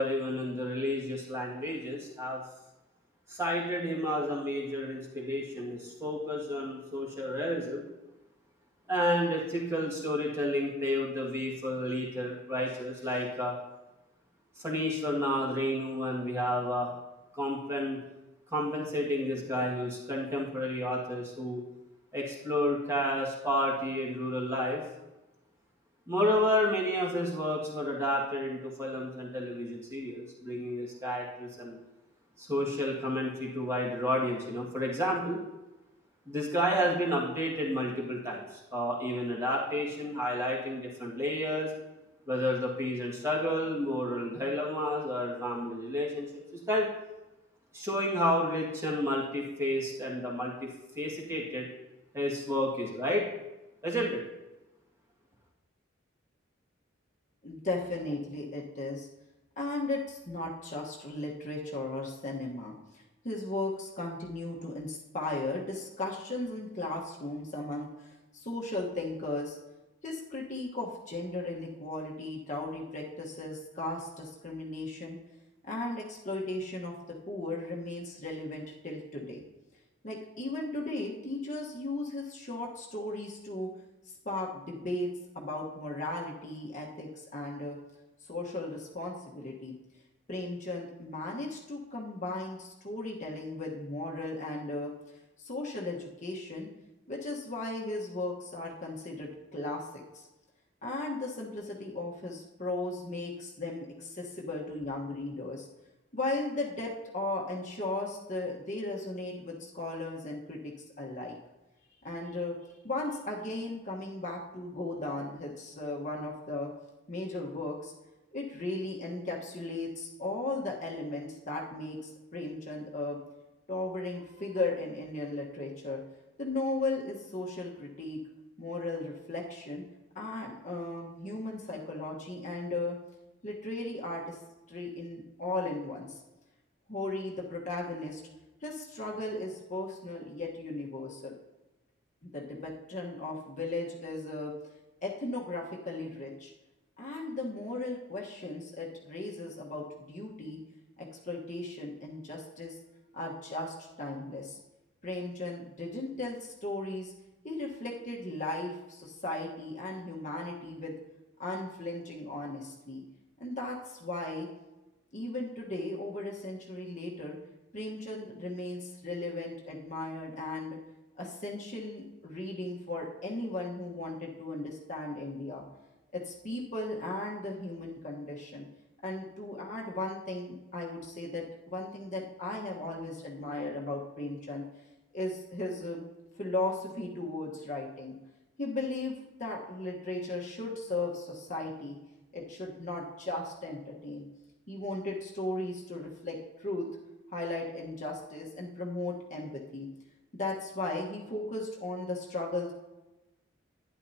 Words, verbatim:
Even in the religious languages have cited him as a major inspiration. His focus on social realism and ethical storytelling paved the way for later writers like uh, Fanishwarnath Renu, and we have uh, compen- compensating this guy who's contemporary authors who explored caste, party, and rural life. Moreover, many of his works were adapted into films and television serials, bringing his characters and social commentary to wider audience. You know, for example, this guy has been updated multiple times, uh, even adaptation, highlighting different layers, whether the peasant struggle, moral dilemmas, or family relationships. It's like showing how rich and multi-faced and uh, multifaceted his work is, right? Isn't it? Definitely it is. And it's not just literature or cinema. His works continue to inspire discussions in classrooms among social thinkers. His critique of gender inequality, dowry practices, caste discrimination, and exploitation of the poor remains relevant till today. Like, even today, teachers use his short stories to spark debates about morality, ethics, and uh, social responsibility. Premchand managed to combine storytelling with moral and uh, social education, which is why his works are considered classics. And the simplicity of his prose makes them accessible to young readers, while the depth uh, ensures that they resonate with scholars and critics alike. And uh, once again, coming back to Godan, it's uh, one of the major works. It really encapsulates all the elements that makes Premchand a towering figure in Indian literature. The novel is social critique, moral reflection, and uh, human psychology and uh, literary artistry in all in once. Hori, the protagonist, his struggle is personal yet universal. The depiction of village is uh, ethnographically rich, and the moral questions it raises about duty, exploitation, and justice are just timeless. Premchand didn't tell stories, he reflected life, society, and humanity with unflinching honesty. And that's why, even today, over a century later, Premchand remains relevant, admired, and essential reading for anyone who wanted to understand India, its people, and the human condition. And to add one thing, I would say that one thing that I have always admired about Premchand is his uh, philosophy towards writing. He believed that literature should serve society, it should not just entertain. He wanted stories to reflect truth, highlight injustice, and promote empathy. That's why he focused on the struggle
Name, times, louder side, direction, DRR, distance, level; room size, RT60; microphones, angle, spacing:
voice 1, 0.0-2.4 3.3-7.8 8.9-13.6 14.6-16.9 17.4-18.1 18.5-21.6 22.1-24.8 26.1-31.8 32.4-35.4 36.3-41.7 42.3-46.9 47.7-50.7 51.0-51.7 52.1-53.3 53.8-54.2, left 1 dB, 15° right, -3 dB, 1.8 m, -31 dB
voice 2, 57.4-59.1 59.6-69.6 70.0-75.2 75.6-79.4 80.0-83.7 84.2-87.8 88.3-89.7 90.3-94.9 95.4-96.7 97.1-100.3 100.8-105.7 106.1-110.6 111.0-111.4 112.0-112.5 112.8-116.7 117.1-117.9 118.3-123.2 123.7-126.0 126.4-128.2 128.6-129.8 130.1-133.0 133.4-134.4 134.7-136.2 136.9-138.2 138.6-141.4 142.2-144.5 145.0-146.5 147.0-150.6 151.0-152.8 153.1-154.6 155.0-157.1 157.4-160.9 161.4-163.0 163.4-164.5 165.1-167.4 167.7-170.8 171.2-175.6 176.1-178.6 179.0-184.6 185.1-186.0 186.4-188.1 188.6-192.0 192.3-194.3 194.7-196.9 197.3-199.9 200.3-202.7, left 2 dB, 40° left, -2 dB, 1.2 m, -36 dB
12.0 x 9.9 x 2.8 m, 1.0 s
head